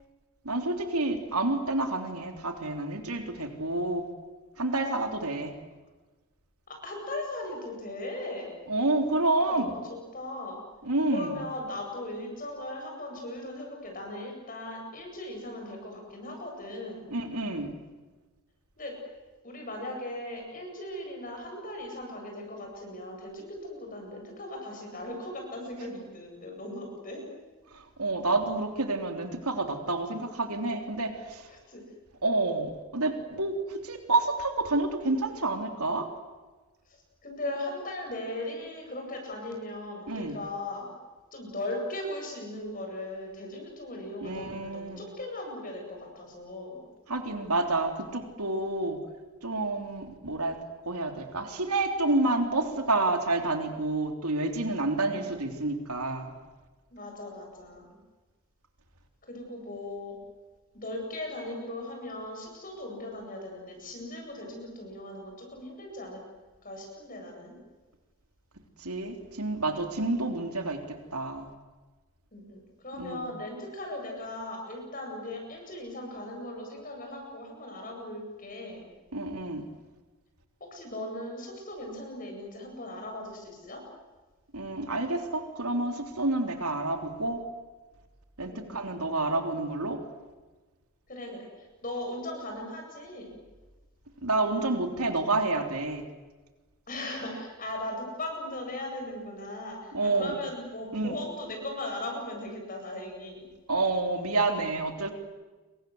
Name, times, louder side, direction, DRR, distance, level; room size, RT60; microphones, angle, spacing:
voice 1, 0.4-4.1 4.6-5.5 8.7-9.7 10.8-11.4 17.1-17.7 27.7-31.5 32.2-36.1 40.1-40.3 44.2-45.0 47.1-49.0 49.4-50.6 50.8-56.3 68.8-71.5 73.0-73.3 79.1-79.6 84.5-87.4 88.4-90.0 94.2-96.0 99.9-100.3 100.9-101.2 103.7-105.1, right 2 dB, 90° right, 5 dB, 3.4 m, -29 dB
voice 2, 6.7-8.5 9.4-10.6 11.1-17.1 18.8-19.0 19.4-27.2 31.5-31.8 37.2-40.9 41.3-46.8 55.1-55.2 56.9-58.0 59.2-60.2 60.7-66.2 66.6-67.5 72.3-78.8 80.7-83.8 88.5-88.8 91.1-93.4 96.9-103.5, left 1 dB, 40° left, 2 dB, 8.0 m, -38 dB
29.0 x 24.0 x 8.0 m, 1.2 s
head